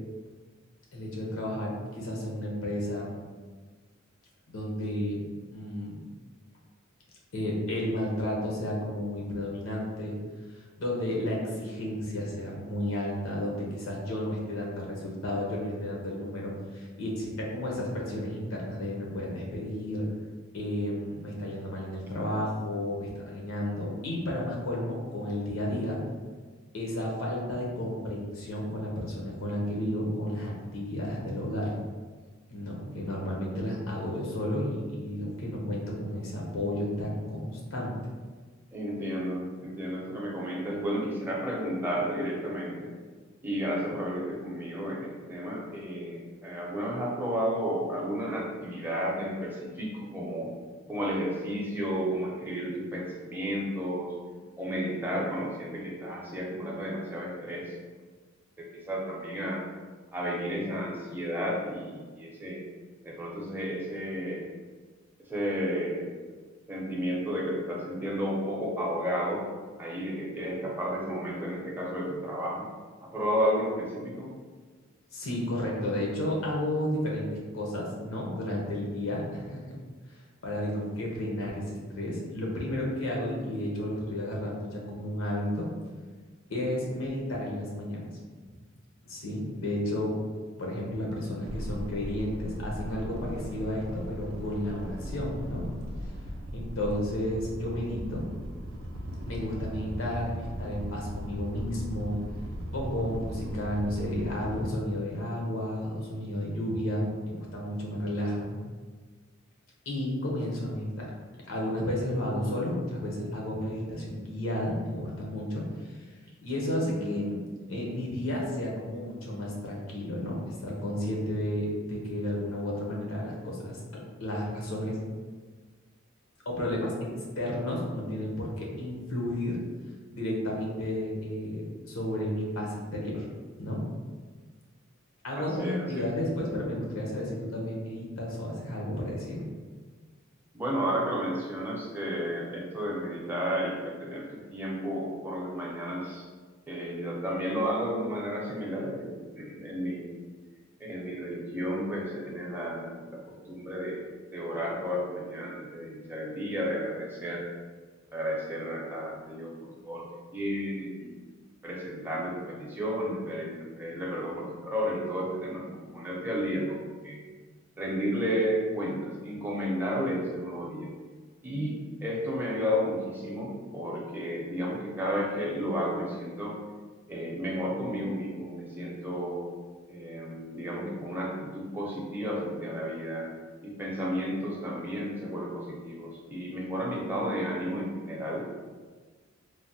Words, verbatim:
el hecho de trabajar quizás en una empresa donde mmm, el, el maltrato sea como muy predominante, donde la exigencia sea muy alta, donde quizás yo no me esté dando el resultado, yo no le esté dando el número, y existen como esas presiones internas de me pueden despedir, eh, me está yendo mal en el trabajo, me están regañando, y para más colmo, con el día a día, esa falta de comprensión con la persona con la que vivo, con las actividades del hogar, ¿no? Que normalmente las hago yo solo y, y digamos que no cuento con ese apoyo tan constante. Entiendo, entiendo eso que me comentas. Bueno, quisiera preguntarte directamente, y gracias por abrirte conmigo en este tema. Eh, ¿alguna vez has probado alguna actividad en específico como, como el ejercicio, como escribir tus pensamientos o meditar cuando sientes que estás así acumulando demasiado estrés? Te empieza también a, a venir esa ansiedad y, y ese, de pronto ese, ese, ese sentimiento de que te estás sintiendo un poco ahogado ahí, de que quieres escapar de ese momento, en este caso de tu trabajo. ¿Has probado algo en específico? Sí, correcto. De hecho, hago diferentes cosas, ¿no? Durante el día para, digamos que, drenar ese estrés. Lo primero que hago, y de hecho lo estoy agarrando ya como un hábito, es meditar en las mañanas. Sí, de hecho, por ejemplo, las personas que son creyentes hacen algo parecido a esto, pero con la oración, ¿no? Entonces yo medito, me gusta meditar, estar en paz conmigo mismo, pongo música, no sé, de agua, sonido de agua o sonido de lluvia, me gusta mucho, me relaja y comienzo a meditar. Algunas veces lo hago solo, otras veces hago meditación guiada, me gusta mucho, y eso hace que eh, mi día sea como mucho más tranquilo, ¿no? Estar consciente de, de que de alguna u otra manera las cosas, las razones o problemas externos no tienen por qué influir directamente eh, sobre mi paz interior, ¿no? Hago Así otras es. actividades después, pero me gustaría saber si tú también meditas o haces algo parecido. Bueno, ahora que lo mencionas, eh, esto de meditar y de tener tu tiempo por las mañanas, eh, yo también lo hago de manera similar. En mi, en mi religión, pues se tiene la, la costumbre de, de orar todas las mañanas, de iniciar el día, de agradecer, agradecer a Dios por todo lo que tiene, y presentarle tus peticiones, pedirle perdón por tus errores y todo este tema, ponerte al día, porque rendirle cuentas, encomendarle ese nuevo día. Y esto me ha ayudado muchísimo porque, digamos que cada vez que lo hago me siento eh, mejor conmigo mismo, me siento, eh, digamos que con una actitud positiva frente a la vida, mis pensamientos también se vuelven positivos y mejora mi estado de ánimo en general.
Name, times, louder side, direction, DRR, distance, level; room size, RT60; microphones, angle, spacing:
voice 1, 0.9-3.1 4.5-6.0 7.3-10.1 10.8-20.0 20.5-26.0 26.7-31.8 32.5-38.0 75.1-79.6 80.4-85.7 86.5-88.0 89.0-90.2 90.6-95.6 96.5-98.2 99.2-102.2 102.7-108.6 109.9-111.1 111.5-116.0 116.4-117.3 117.7-123.8 124.2-125.0 126.5-127.1 127.4-129.6 130.1-133.3 133.6-133.8 135.2-139.4, left 1 dB, 85° left, -2 dB, 0.7 m, -32 dB
voice 2, 38.7-42.9 43.4-50.5 50.9-54.1 54.6-57.7 58.6-59.6 60.1-62.6 63.0-64.5 65.2-66.1 66.7-69.5 69.8-72.7 73.0-74.3 135.3-136.0 140.5-146.3 146.7-150.1 150.8-154.0 154.3-157.4 158.1-160.0 160.3-161.1 161.6-167.2 167.8-170.9 171.4-176.6 177.1-179.4 179.9-183.3 183.6-188.5, equal, 10° right, -4 dB, 0.5 m, -32 dB
sound 1, 91.4-104.7, equal, 80° right, 0.4 m, -38 dB
3.2 x 2.1 x 2.7 m, 1.4 s
head